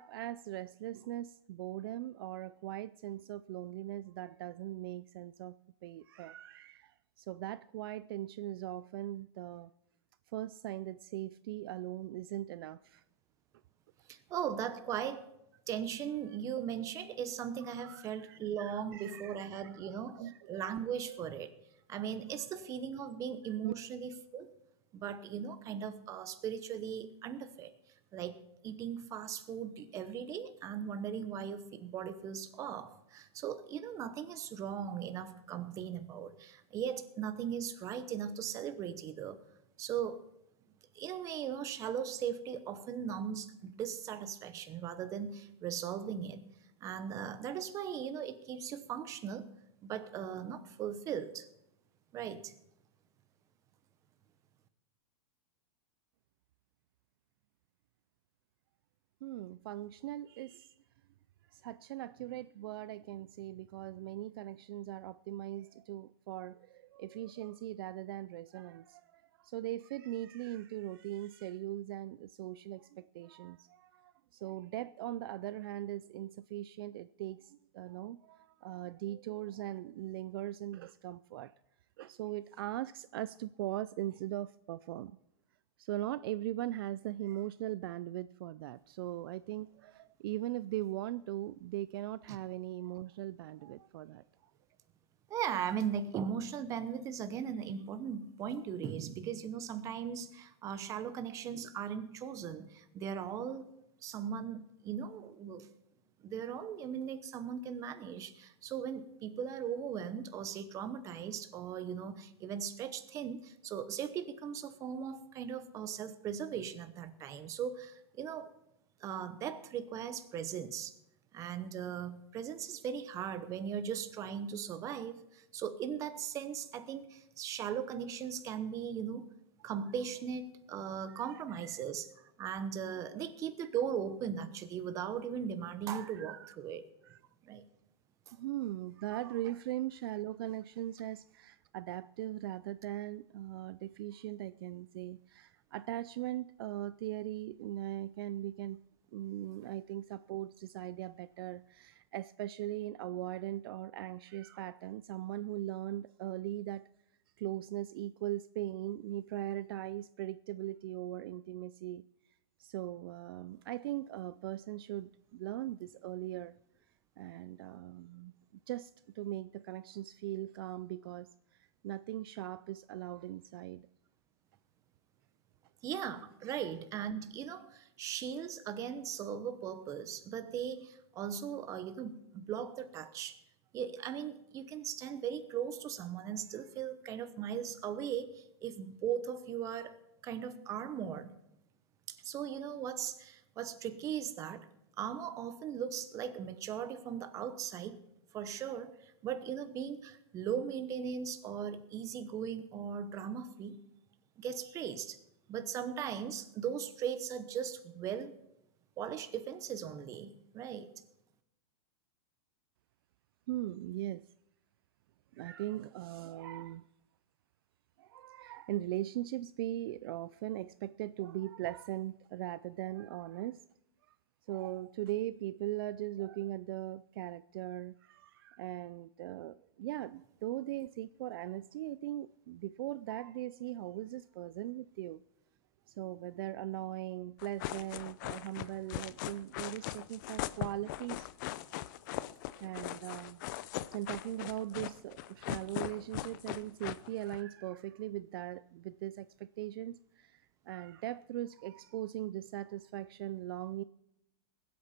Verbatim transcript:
as restlessness, boredom, or a quiet sense of loneliness that doesn't make sense of paper. So that quiet tension is often the first sign that safety alone isn't enough. Oh, that quiet tension you mentioned is something I have felt long before I had, you know, language for it. I mean, it's the feeling of being emotionally full, but, you know, kind of uh, spiritually underfed, like eating fast food every day and wondering why your fe- body feels off. So, you know, nothing is wrong enough to complain about, yet nothing is right enough to celebrate either. So, in a way, you know, shallow safety often numbs dissatisfaction rather than resolving it. And uh, that is why, you know, it keeps you functional but uh, not fulfilled. Right. Hmm, functional is such an accurate word I can say because many connections are optimized to for efficiency rather than resonance. So they fit neatly into routines, schedules, and social expectations. So depth, on the other hand, is insufficient. It takes uh, no uh, detours and lingers in discomfort. So it asks us to pause instead of perform. So not everyone has the emotional bandwidth for that. So I think even if they want to, they cannot have any emotional bandwidth for that. Yeah, I mean, like emotional bandwidth is again an important point to raise because you know sometimes uh, shallow connections aren't chosen. They're all someone you know. They're all I mean, like someone can manage. So when people are overwhelmed or say traumatized or you know even stretched thin, so safety becomes a form of kind of uh, self-preservation at that time. So you know uh, depth requires presence and uh, presence is very hard when you're just trying to survive. So in that sense I think shallow connections can be you know compassionate uh, compromises and uh, they keep the door open actually without even demanding you to walk through it, right? Hmm, that reframes shallow connections as adaptive rather than uh, deficient. I can say attachment uh, theory. mm, I can we can mm, I think supports this idea better, especially in avoidant or anxious patterns. Someone who learned early that closeness equals pain may prioritize predictability over intimacy. So um, I think a person should learn this earlier and um, just to make the connections feel calm because nothing sharp is allowed inside. Yeah, right. And you know, shields again serve a purpose, but they also uh, you know block the touch. Yeah, I mean, you can stand very close to someone and still feel kind of miles away if both of you are kind of armored. So you know what's what's tricky is that armor often looks like maturity from the outside for sure, but you know being low maintenance or easygoing or drama free gets praised. But sometimes those traits are just well polished defenses only, right? Hmm, yes. I think um, in relationships, we are often expected to be pleasant rather than honest. So today, people are just looking at the character, and uh, yeah, though they seek for honesty, I think before that they see how is this person with you. So whether annoying, pleasant, or humble, I think they're just looking for qualities. And um, when talking about this uh, shallow relationships, I think safety aligns perfectly with that with these expectations, and depth risk exposing dissatisfaction, longing,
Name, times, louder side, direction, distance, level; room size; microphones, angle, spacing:
voice 1, 0.0-5.6 5.8-9.7 10.3-13.0 17.6-20.6 23.6-23.7 59.2-60.7 61.5-81.5 82.0-85.1 85.8-94.2 131.1-131.8 133.0-133.3 136.0-136.5 137.0-137.2 138.4-148.8 149.1-156.8 157.4-162.0 162.6-166.6 167.2-171.3 171.6-173.9 213.5-214.2 215.3-216.8 218.0-223.6 224.1-224.2 224.5-235.2 235.9-241.3 242.6-243.4 243.9-253.8, right 14 dB, 60° right, 0.4 m, -40 dB
voice 2, 14.1-15.3 15.7-20.2 20.5-21.5 21.9-24.5 24.9-27.7 28.1-39.4 39.8-40.2 40.9-46.4 46.8-49.5 49.8-51.5 52.1-52.5 92.3-92.4 95.3-103.7 104.0-105.7 106.2-118.5 119.0-120.9 121.3-129.3 129.6-136.8 137.5-137.7 138.3-138.4 175.8-183.4 183.7-189.9 190.2-191.4 192.1-194.7 195.0-198.0 198.3-203.8 204.4-205.2 205.5-208.4 209.0-210.9 242.5-242.7, right 8 dB, 25° right, 0.9 m, -39 dB
sound 1, 237.4-247.4, left 15 dB, 45° left, 0.5 m, -40 dB
21.0 x 8.3 x 4.3 m
supercardioid pair, 160°, 14 cm